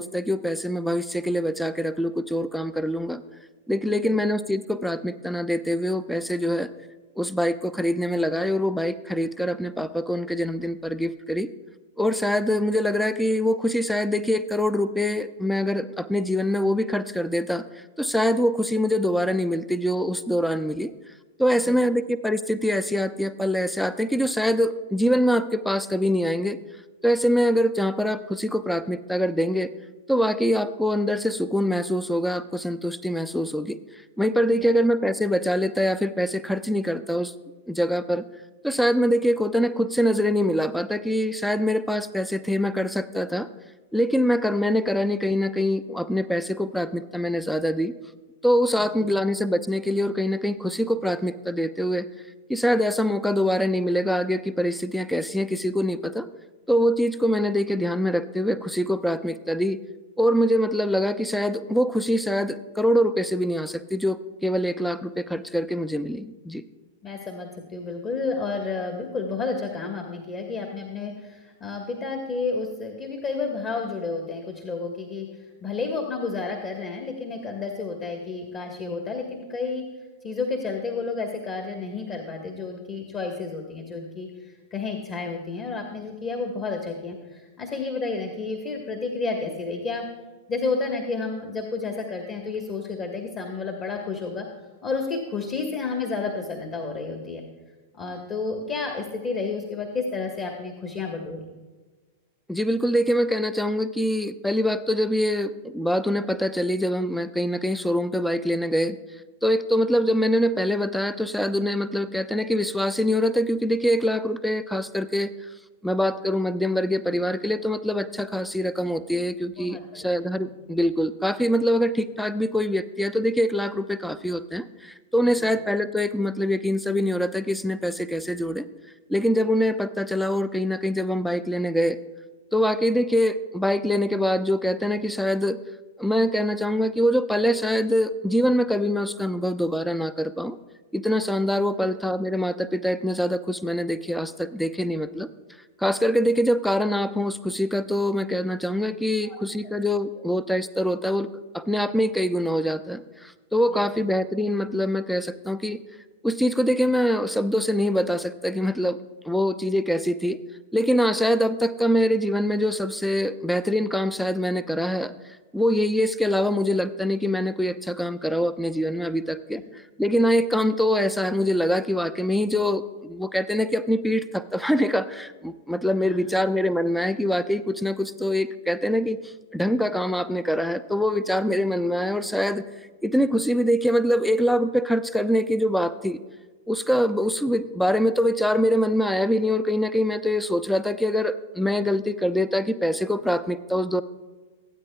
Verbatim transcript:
सोचता है कि वो पैसे मैं भविष्य के लिए बचा के रख लूँ, कुछ और काम कर लूँगा। लेकिन लेकिन मैंने उस चीज़ को प्राथमिकता ना देते हुए वो पैसे जो है उस बाइक को खरीदने में लगाए और वो बाइक खरीद कर अपने पापा को उनके जन्मदिन पर गिफ्ट करी। और शायद मुझे लग रहा है कि वो खुशी शायद देखिए एक करोड़ रुपए मैं अगर अपने जीवन में वो भी खर्च कर देता, तो शायद वो खुशी मुझे दोबारा नहीं मिलती जो उस दौरान मिली। तो ऐसे में देखिए परिस्थिति ऐसी आती है, पल ऐसे आते हैं कि जो शायद जीवन में आपके पास कभी नहीं आएँगे। तो ऐसे में अगर जहाँ पर आप खुशी को प्राथमिकता अगर देंगे, तो वाक़ई आपको अंदर से सुकून महसूस होगा, आपको संतुष्टि महसूस होगी। वहीं पर देखिए अगर मैं पैसे बचा लेता या फिर पैसे खर्च नहीं करता उस जगह पर, तो शायद मैं देखिए एक होता है ना खुद से नज़रें नहीं मिला पाता कि शायद मेरे पास पैसे थे, मैं कर सकता था, लेकिन मैं कर मैंने करा नहीं, कहीं न कहीं अपने पैसे को प्राथमिकता मैंने ज़्यादा दी। तो उस आत्मग्लानि से बचने के लिए और कहीं न कहीं खुशी को प्राथमिकता देते हुए कि शायद ऐसा मौका दोबारा नहीं मिलेगा, आगे की परिस्थितियाँ कैसी हैं किसी को नहीं पता। तो वो चीज़ को मैंने देखिए ध्यान में रखते हुए खुशी को प्राथमिकता दी और मुझे मतलब लगा कि शायद वो खुशी शायद करोड़ों रुपए से भी नहीं आ सकती जो केवल एक लाख रुपए खर्च करके मुझे मिली। जी। मैं समझ सकती हूँ बिल्कुल और अ, बिल्कुल बहुत अच्छा काम आपने किया कि आपने अपने अ, पिता के उस क्योंकि कई बार भाव जुड़े होते हैं कुछ लोगों की कि भले ही वो अपना गुज़ारा कर रहे हैं, लेकिन एक अंदर से होता है कि काश ये होता, लेकिन कई चीज़ों के चलते वो लोग ऐसे कार्य नहीं कर पाते जो उनकी चॉइसेस होती हैं, जो उनकी कहें इच्छाएँ होती हैं और आपने जो किया वो बहुत अच्छा किया। अच्छा ये बताइए ना कि फिर प्रतिक्रिया कैसी रही? क्या जैसे होता है ना कि हम जब कुछ ऐसा करते हैं तो ये सोच के करते हैं कि सामने वाला बड़ा खुश होगा और उसकी खुशी से हमें ज़्यादा प्रसन्नता हो रही होती है। अ, तो क्या स्थिति रही उसके बाद किस तरह से आपने खुशियाँ बटोरी? जी, बिल्कुल देखिए, मैं कहना चाहूँगा कि पहली बात तो जब ये बात उन्हें पता चली, जब हम मैं कहीं न कहीं शोरूम पे बाइक लेने गए, तो एक तो मतलब जब मैंने उन्हें पहले बताया तो शायद उन्हें मतलब कहते हैं ना कि विश्वास ही नहीं हो रहा था, क्योंकि देखिए एक लाख रुपए ख़ास करके मैं बात करूँ मध्यम वर्गीय परिवार के लिए तो मतलब अच्छा ख़ासी रकम होती है, क्योंकि बहुत बड़ी। शायद हर बिल्कुल, काफ़ी मतलब अगर ठीक-ठाक भी कोई व्यक्ति है तो देखिए एक लाख रुपए काफ़ी होते हैं। तो उन्हें शायद पहले तो एक मतलब यकीन सा भी नहीं हो रहा था कि इसने पैसे कैसे जोड़े। लेकिन जब उन्हें पता चला और कहीं न कहीं जब हम बाइक लेने गए, तो वाक़ई देखिए बाइक लेने के बाद जो कहते हैं ना कि शायद मैं कहना चाहूँगा कि वो जो पल है शायद जीवन में कभी मैं उसका अनुभव दोबारा ना कर पाऊँ। इतना शानदार वो पल था, मेरे माता-पिता इतने ज़्यादा खुश मैंने देखिए आज तक देखे नहीं मतलब। ख़ास करके देखिए जब कारण आप हों उस खुशी का, तो मैं कहना चाहूँगा कि खुशी का जो वो होता है स्तर होता है वो अपने आप में ही कई गुना हो जाता है। तो वो काफ़ी बेहतरीन मतलब मैं कह सकता हूँ कि उस चीज़ को देखिए मैं शब्दों से नहीं बता सकता कि मतलब वो चीज़ें कैसी थी। लेकिन हाँ, शायद अब तक का मेरे जीवन में जो सबसे बेहतरीन काम शायद मैंने करा है, वो यही है। इसके अलावा मुझे लगता नहीं कि मैंने कोई अच्छा काम करा हो अपने जीवन में अभी तक के। लेकिन हाँ, एक काम तो ऐसा है, मुझे लगा कि वाक़ई में ही जो वो कहते हैं ना कि अपनी पीठ थपथपाने का म मतलब मेरे विचार मेरे मन में आया कि वाक़ई कुछ ना कुछ तो एक कहते हैं ना कि ढंग का काम आपने करा है। तो वो विचार मेरे मन में आया और शायद इतनी खुशी भी देखिए मतलब एक लाख रुपए खर्च करने की जो बात थी, उसका उस वि बारे में तो विचार मेरे मन में आया भी नहीं और कहीं न कहीं मैं तो ये सोच रहा था कि अगर मैं गलती कर देता कि पैसे को प्राथमिकता उस दौ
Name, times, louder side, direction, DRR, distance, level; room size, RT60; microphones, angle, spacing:
voice 1, 0.0-3.2 3.7-6.7 7.2-11.5 12.0-17.6 18.0-20.9 21.4-26.6 27.0-29.7 30.1-33.8 34.2-37.3 37.7-38.2 38.6-43.5 43.9-47.9 48.4-52.1 52.5-56.3 56.7-59.8 60.2-66.6 102.5-109.0 109.4-115.3 115.8-128.7 129.1-132.0 132.5-135.6 136.0-140.6 140.9-145.3 145.8-151.3 151.5-155.8 156.2-159.0 159.2-160.4 160.7-165.1 165.5-182.6 183.0-186.2 186.7-194.0, equal, ahead, 13 dB, 0.4 m, -24 dB
voice 2, 67.0-79.8 80.2-90.0 90.5-94.5 94.8-97.5 97.9-101.5 119.4-120.5 125.2-125.5 141.8-141.9 149.2-149.4 150.2-150.3 153.7-153.8 176.0-176.3, left 4 dB, 30° left, 2 dB, 1.3 m, -31 dB
16.5 x 8.9 x 2.3 m, 1.3 s
figure-of-eight pair, 95°, 0 cm